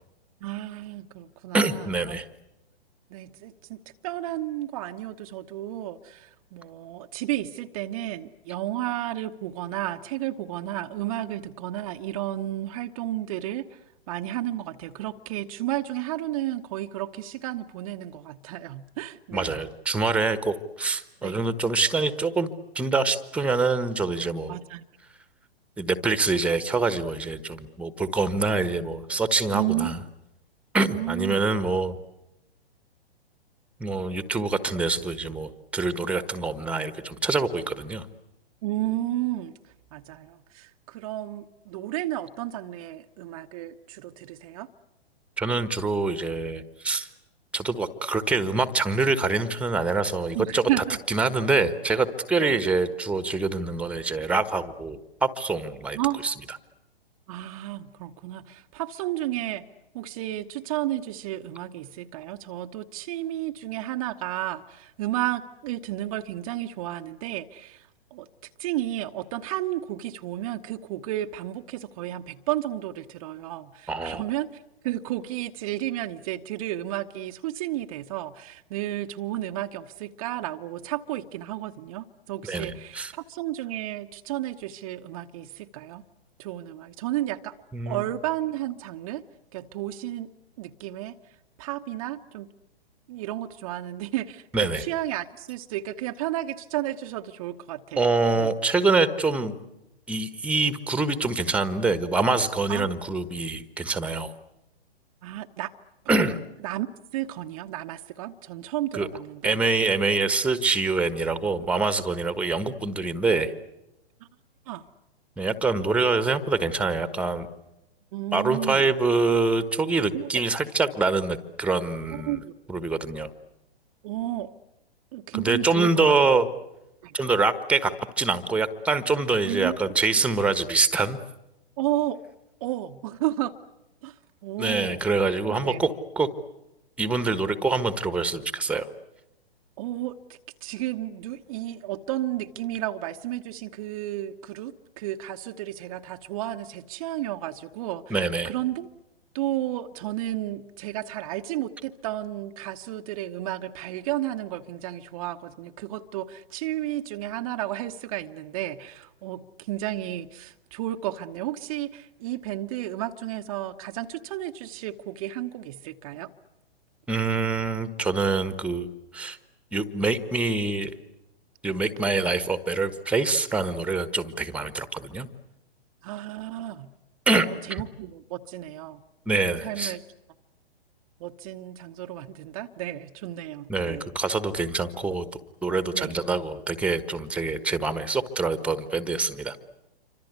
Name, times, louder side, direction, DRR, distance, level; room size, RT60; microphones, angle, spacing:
voice 1, 0.4-2.2 3.1-13.8 14.1-19.6 21.2-21.4 24.5-24.8 29.5-29.9 30.9-31.4 38.6-44.7 50.3-51.0 52.4-52.6 55.9-56.2 57.3-59.7 59.9-86.0 86.4-87.6 87.9-89.2 89.5-90.3 90.6-92.5 93.1-98.1 98.3-98.5 102.7-102.9 105.2-105.7 106.1-106.3 106.6-109.6 114.2-114.3 114.7-114.8 118.1-118.9 120.1-120.4 122.1-122.5 124.0-124.5 125.1-126.1 127.0-127.1 129.4-129.7 131.8-132.2 132.6-133.5 134.0-135.0 135.5-135.8 139.8-148.9 149.3-166.3 176.0-176.9 177.4-179.0 179.5-180.0 181.2-184.1 185.9-186.2, right 14 dB, 35° right, 6 dB, 1.0 m, -32 dB
voice 2, 1.5-2.3 19.3-22.5 22.7-24.6 25.8-30.0 30.7-32.0 33.8-38.1 45.4-47.1 47.5-50.6 51.1-56.0 56.2-56.3 73.9-74.2 82.5-83.1 87.7-88.0 94.5-94.8 98.0-99.5 100.1-104.3 106.1-106.4 108.9-109.1 109.4-113.5 115.4-117.5 118.3-122.4 122.7-123.3 125.3-126.5 127.1-131.2 134.6-135.9 136.2-136.3 137.0-138.8 148.1-148.5 167.1-169.4 169.7-170.9 171.6-175.3 177.3-177.8 179.3-179.9 183.7-185.3 185.6-189.6, right 3 dB, 5° right, 13 dB, 1.4 m, -25 dB
28.5 x 25.5 x 8.2 m, 0.92 s
figure-of-eight pair, 125°, 31 cm